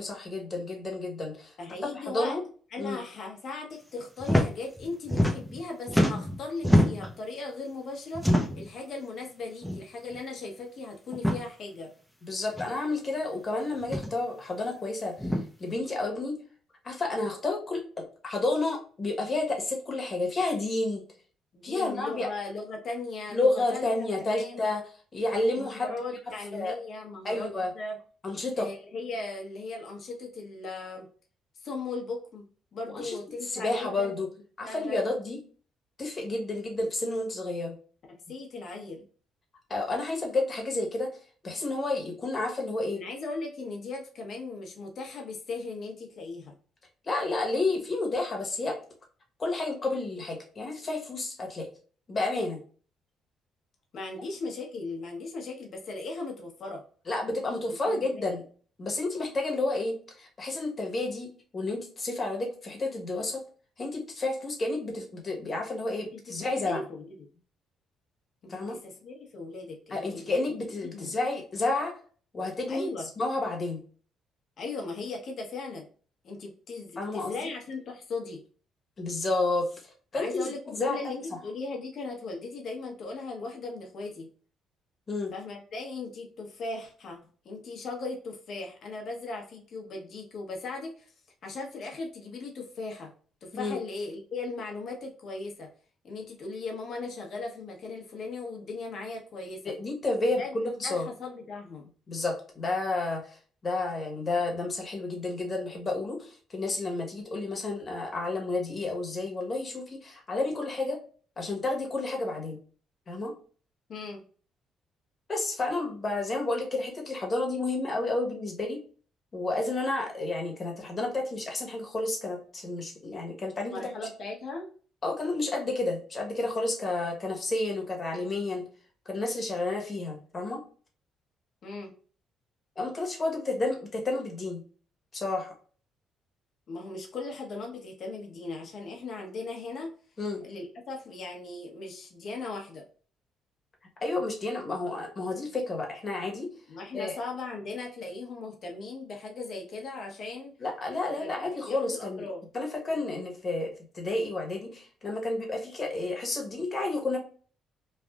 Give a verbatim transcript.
صح جدًا، جدًا، جدًا. حتى في هييجي وقت الحضانة أنا إمم. هاساعدِك تختاري حاجات أنتِ بتحبيها، بس هاختار لِك فيها بطريقة غير مباشرة الحاجة المناسبة ليكِ، الحاجة اللي أنا شايفاكِ هتكوني فيها حاجة. بالضبط، أنا هاعمل كده، وكمان لمّا آجي أختار حضانة كويسة لبنتي أو ابني، عارفة أنا هاختار كل حضانة بيبقى فيها تأسيس كل حاجة، فيها دين، فيها دين، إن هو بي لغة لغة تانية، لغة لغة تالتة تانية، كمان، تالتة، يعلّموا حتى مهارات كده في تعليمية، مهارات أيوه، آآ أنشطة. اللي هي اللي هي الأنشطة ال الصم والبكم برضه وأنشطة تنفع السباحة جدًا برضه، عارفة لها الرياضات دي بتفرق جدًا، جدًا في سِن وأنتِ صغيرة. نفسية العيل. آآ أنا عايزة بجد حاجة زي كده، بحيث إن هو يكون عارفة اللي هو إيه. أنا عايزة أقول لِك إن ديّة كمان مش متاحة بالسهل إن أنتِ تلاقيها. لأ، لأ، ليه؟ في متاحة، بس هي كل حاجة مقابل حاجة، يعني هتدفعي فلوس هتلاقي، بأمانة. ما عنديش مشاكل، ما عنديش مشاكل، بس ألاقيها متوفّرة، لأ، بتبقى متوفّرة جدًا، بس أنتِ محتاجة اللي هو إيه، باحس إن التربية دي وإن أنتِ تصرفي على ولادِك في حتة الدراسة، أنتِ بتدفعي فلوس كإنِّك بتف بتبقي عارفة اللي هو إيه، أنتِ بتزرعي بتستثمري زرعة، في ولادِك، أنتِ فاهمة؟ بتستثمري في ولادِك، أ أنتِ أنتِ كإنِّك بت بتدّيهم. بتزرعي زرعة وهتجني أيوه، ثمارها بعدين، أيوه، ما هي كده فعلًا، أنتِ بتز فاهمة بتزرعي قصدي؟ عشان تحصدي. بالضبط، فأنتِ عايزة أقول إزاي لِك تزرعي الجملة اللي الأرض أنتِ صح. بتقوليها دي كانت والدتي دايمًا تقولها لواحدة من إخواتي، إمم، فاهمة إزاي؟ أنتِ التفاحة، أنتِ شجرة تفاح، أنا بازرع فيكِ وبادّيكِ وباساعدِك عشان في الآخر تجيبي لي تفاحة، التفاحة إمم، اللي إيه، اللي هي المعلومات الكويسة، إن أنتِ تقولي لي يا ماما أنا شغالة في المكان الفلاني والدنيا معايا كويسة، د دي التربية ده بكل ده اختصار. الحصاد بتاعهم. بالضبط، ده ده يعني ده ده مثال حلو جدًا، جدًا باحب أقوله، في الناس اللي لمّا تيجي تقول لي مثلًا آآ أعلّم ولادي إيه أو إزاي، والله شوفي علّمي كل حاجة عشان تاخدي كل حاجة بعدين، فاهمة؟ إمم. بس، فأنا ب زي ما باقول لِك كده حتّة الحضانة دي مهمة أوي، أوي بالنسبة لي، وAs إن أنا يعني كانت الحضانة بتاعتي مش أحسن حاجة خالص، كانت مش يعني كان التعليم بتاعها المرحلة مش بتاعتها آه، كانت مش قد كده، مش قد كده خالص ك كنفسيًا وكتعليميًا، وكان الناس اللي شغّالة فيها، فاهمة؟ إمم. ما كانتش برضه بتهتم بتهتم بالدين بصراحة. ما هو مش كل الحضانات بتهتم بالدين، عشان إحنا عندنا هنا إمم. للأسف يعني مش ديانة واحدة، أيوه مش ديانة ما هو ما هو دي الفكرة بقى، إحنا عادي وإحنا آآ صعب عندنا تلاقيهم مهتمين بحاجة زي كده عشان لأ، لا، لا، لأ ي عادي ياخدوا خالص كان الأطراف. كنت أنا فاكرة إن إن في في ابتدائي وإعدادي لمّا كان بيبقى في ك آآ حصة دين ك عادي كنا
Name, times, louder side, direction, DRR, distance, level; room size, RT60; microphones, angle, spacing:
voice 1, 0.0-1.5 1.8-2.4 2.8-3.0 12.2-16.4 16.8-21.0 21.6-22.3 23.3-24.8 25.1-25.9 26.5-26.8 27.2-27.7 28.2-28.7 32.9-33.2 33.4-34.3 34.6-35.4 36.0-37.7 39.7-41.1 41.4-43.0 47.0-48.8 49.4-51.7 52.1-52.6 57.1-58.4 58.8-63.4 63.8-66.8 68.5-68.8 69.9-71.9 72.3-72.9 73.2-73.8 77.0-77.5 79.0-79.8 80.1-81.0 85.1-85.3 93.5-93.8 99.6-101.1 102.1-111.0 111.4-112.6 113.1-113.3 115.3-118.8 119.3-123.9 125.0-128.6 129.0-130.6 132.8-134.6 135.1-135.5 140.2-140.4 144.0-146.5 146.9-147.1 150.6-152.2 152.5-157.2, left 2 dB, 35° left, 1 dB, 1.2 m, -31 dB
voice 2, 1.6-2.3 2.7-8.3 8.5-11.9 21.5-23.9 24.2-24.7 25.5-27.5 27.7-28.0 28.5-31.1 31.6-32.4 32.7-34.1 34.6-35.0 38.1-39.0 42.9-46.5 53.9-56.8 57.8-58.2 66.1-66.2 66.6-67.3 68.4-70.3 70.9-71.1 72.7-73.1 74.6-75.9 76.2-78.4 80.1-84.3 85.3-87.2 87.4-91.1 91.4-93.1 93.4-95.7 96.0-99.7 100.4-101.9 113.9-114.2 123.7-124.7 131.6-131.9 136.7-139.9 140.4-142.8 146.7-150.5 151.2-152.4, left 3 dB, 60° left, 1 dB, 1.1 m, -38 dB
sound 1, 4.2-4.5 4.8-5.6 5.9-7.1 8.1-8.7 9.6-9.8 10.1-10.2 11.1-11.4 12.5-12.6 13.8-14.1 15.2-15.4, equal, ahead, 0.7 m, -25 dB
3.3 x 2.4 x 2.4 m, 0.41 s
cardioid pair, 85°, 0 cm